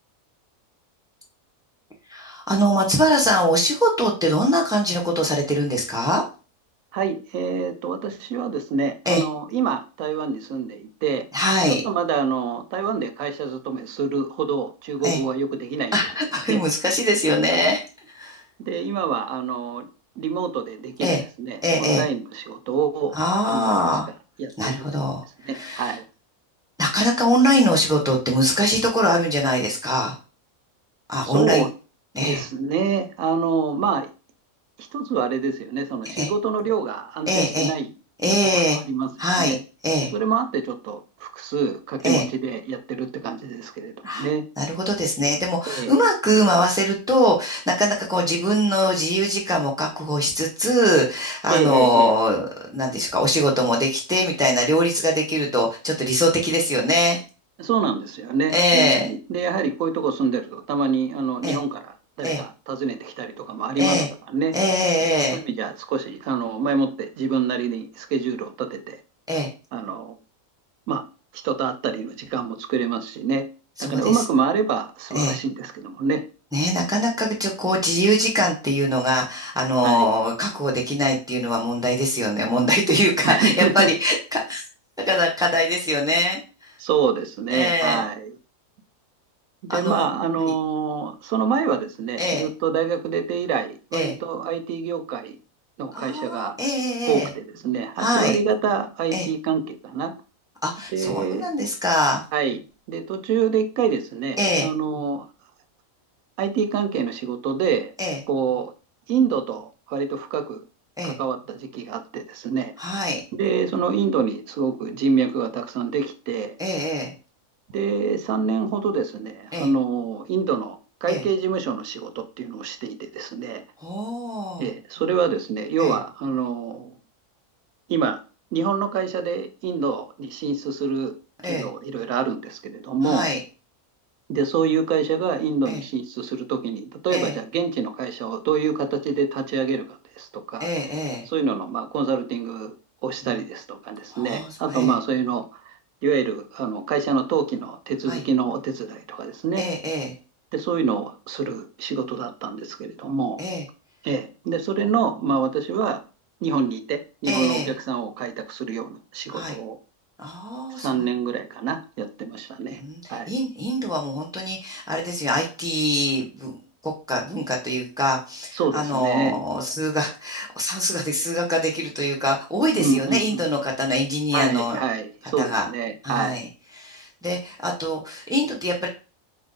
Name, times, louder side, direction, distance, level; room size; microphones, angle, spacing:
voice 1, 2.1-6.2 9.1-9.2 11.3-11.8 15.0-15.2 15.9-17.8 18.1-18.4 21.0-21.2 21.6-22.1 23.1-24.1 24.6-26.0 26.8-30.2 31.1-31.7 32.1-32.4 36.2-36.3 37.3-37.7 38.2-38.8 39.2-39.6 39.8-40.1 42.0-42.2 44.0-44.3 44.6-57.2 58.5-59.1 61.4-61.6 62.2-62.4 63.8-64.1 64.5-65.4 69.3-69.5 73.8-74.2 75.1-75.4 76.5-84.6 85.1-86.7 87.5-88.0 89.7-90.1 92.2-92.4 93.9-94.2 95.9-97.3 98.0-98.4 99.1-99.3 100.6-102.2 104.4-104.7 108.0-108.2 111.0-111.2 112.8-113.2 116.6-117.1 119.5-119.7 121.1-121.2 123.8-124.7 125.8-126.0 131.4-131.7 133.0-133.4 135.7-135.8 137.1-137.4 140.6-141.3 143.2-143.4 144.1-144.9 148.1-148.2 149.6-150.1 153.4-153.6 157.3-157.7 159.3-159.6 160.2-161.1 162.8-166.6 166.8-174.8 175.4-175.7 176.0-176.5 176.7-178.9, equal, 5° right, 0.5 m, -22 dB
voice 2, 6.9-11.3 11.8-16.0 16.5-16.6 17.5-17.6 18.6-19.9 20.2-23.1 23.5-23.8 24.4-24.9 25.5-26.0 31.3-31.7 32.2-34.1 34.9-37.9 38.3-38.4 38.9-39.1 39.4-39.6 40.0-44.5 45.7-46.0 51.5-52.1 57.6-64.0 64.3-64.6 65.1-69.0 69.7-70.2 70.9-71.0 71.3-73.5 73.8-76.3 79.8-80.1 83.2-83.9 86.8-88.3 89.6-95.4 95.8-96.6 97.0-100.1 100.9-101.5 102.3-102.6 102.9-105.3 106.4-107.9 108.3-108.7 109.1-110.6 111.0-112.7 113.3-116.5 117.7-123.6 124.6-126.9 127.9-128.2 128.5-131.2 131.5-133.3 134.3-140.7 141.3-142.7 143.0-145.4 146.0-149.7 150.5-153.4 154.0-156.0 156.4-159.8 160.8-162.8 163.1-163.3 168.5-169.3 172.7-173.4 174.3-176.4, right 6 dB, 75° right, 0.9 m, -26 dB
4.5 x 2.5 x 3.8 m
omnidirectional pair, 1.5 m